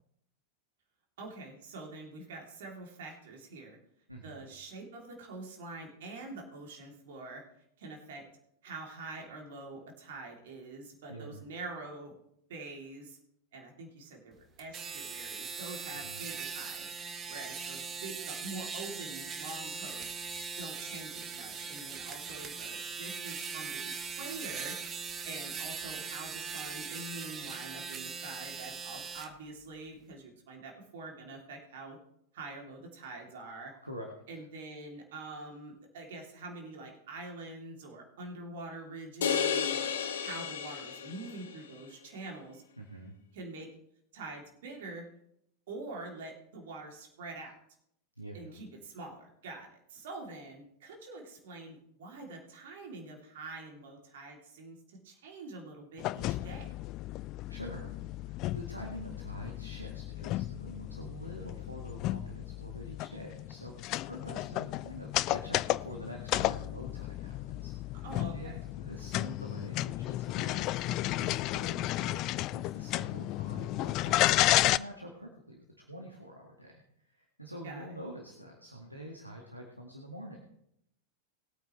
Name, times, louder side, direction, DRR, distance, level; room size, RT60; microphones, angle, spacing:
voice 1, 1.2-3.8 4.2-7.4 7.8-8.2 8.6-12.1 12.5-13.2 13.5-16.9 17.3-20.2 20.6-23.9 24.2-32.0 32.3-33.7 34.3-39.9 40.2-42.6 43.3-43.7 44.1-45.0 45.7-47.5 48.3-56.7 68.0-68.6 77.6-77.9, right 2 dB, 55° right, 1 dB, 2.9 m, -45 dB
voice 2, 11.1-11.4 15.9-16.2 33.8-34.4 42.8-43.2 48.2-48.6 57.5-80.4, right 1 dB, 90° right, 1 dB, 1.8 m, -46 dB
sound 1, 14.6-29.3, right 5 dB, 25° right, 1.5 m, -40 dB
sound 2, 39.2-41.6, left 7 dB, 60° left, 1.2 m, -32 dB
sound 3, 56.0-74.8, left 16 dB, 40° left, 0.4 m, -33 dB
21.0 x 8.9 x 3.2 m, 0.76 s
figure-of-eight pair, 90°, 0 cm